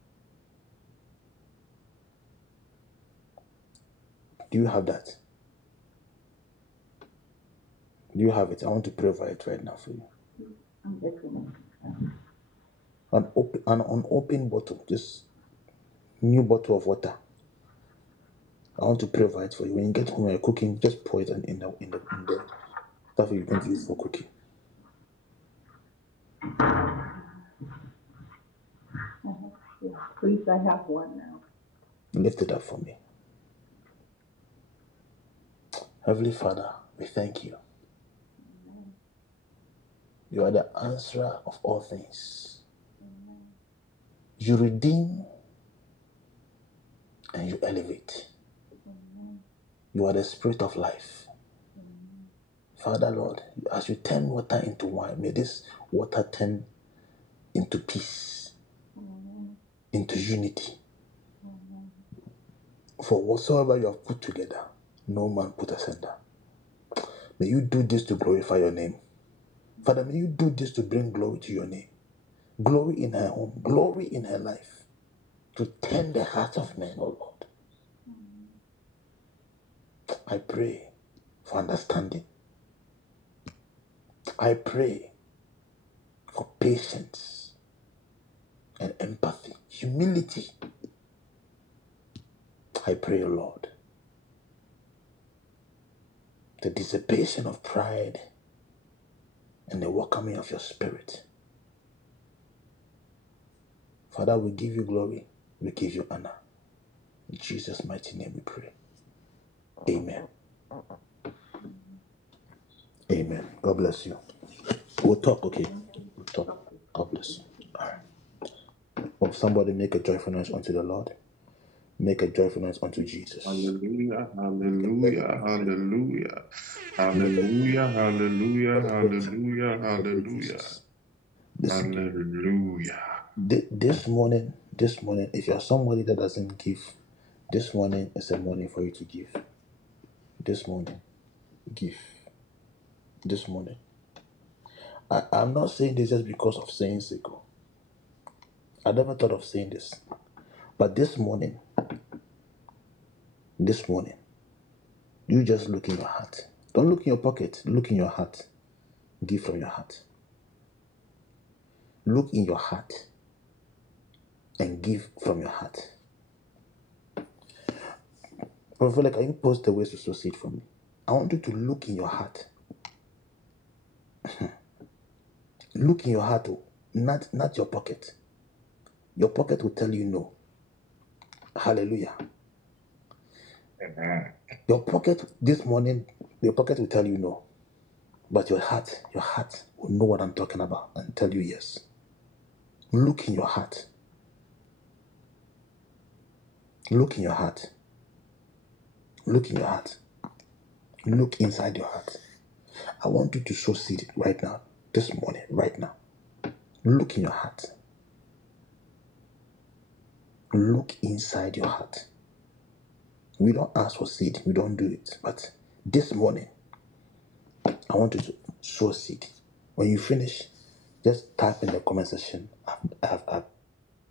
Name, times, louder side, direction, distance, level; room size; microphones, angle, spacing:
voice 1, 4.5-5.2 8.1-10.1 13.1-15.2 16.2-17.2 18.8-22.4 23.2-24.3 32.1-33.0 35.7-37.6 40.3-42.6 44.4-45.4 47.3-48.3 49.9-51.3 52.8-56.6 57.5-58.5 59.9-60.8 63.0-64.7 65.1-66.2 67.0-69.0 69.8-71.8 72.6-74.8 75.6-77.3 80.1-80.9 81.5-82.2 84.2-85.1 86.3-87.5 88.8-90.7 92.7-93.6 96.6-98.3 99.7-101.2 104.1-105.2 105.6-106.4 107.4-108.7 109.8-110.3 110.7-110.8 111.2-111.7 113.1-116.0 116.3-116.5 116.9-117.4 117.7-118.0 118.4-118.6 119.0-121.1 122.0-123.7 125.0-125.1 127.1-127.4 128.8-129.3 130.0-130.8 131.6-131.9 133.4-136.9 137.5-139.4 140.5-141.0 141.7-142.2 143.2-143.7 144.7-147.4 148.8-150.0 150.5-152.2 153.6-154.2 155.3-156.5 156.7-158.5 159.2-160.0 162.1-163.1 164.6-165.9 167.2-168.0 168.4-168.5 168.8-170.6 171.1-172.5 174.2-174.6 175.7-176.6 176.9-178.1 179.2-180.3 181.4-182.3 183.3-183.6 184.7-186.0 186.4-187.4 188.3-191.8 192.9-193.9 196.8-197.7 199.3-200.0 201.0-202.4 202.7-204.6 204.9-205.9 206.4-206.5 206.8-207.7 210.5-212.1 213.4-215.5 215.9-216.5 217.6-218.3 218.6-219.3 219.8-220.7 221.0-223.4, left 4 dB, 35° left, 0.3 m, -27 dB
voice 2, 10.8-12.2 21.9-22.8 23.5-23.9 26.4-28.3 28.9-31.4 38.5-38.9 43.0-43.5 48.9-49.4 51.8-52.3 59.0-59.6 61.4-62.0 69.8-69.9 78.1-78.5 111.6-112.0 115.7-116.1 116.5-116.6 117.3-117.4 117.9-118.0, left 3 dB, 75° left, 1.3 m, -33 dB
voice 3, 123.4-130.6 131.7-133.2 183.8-184.6, right 2 dB, 45° right, 1.0 m, -27 dB
14.5 x 5.6 x 2.8 m
head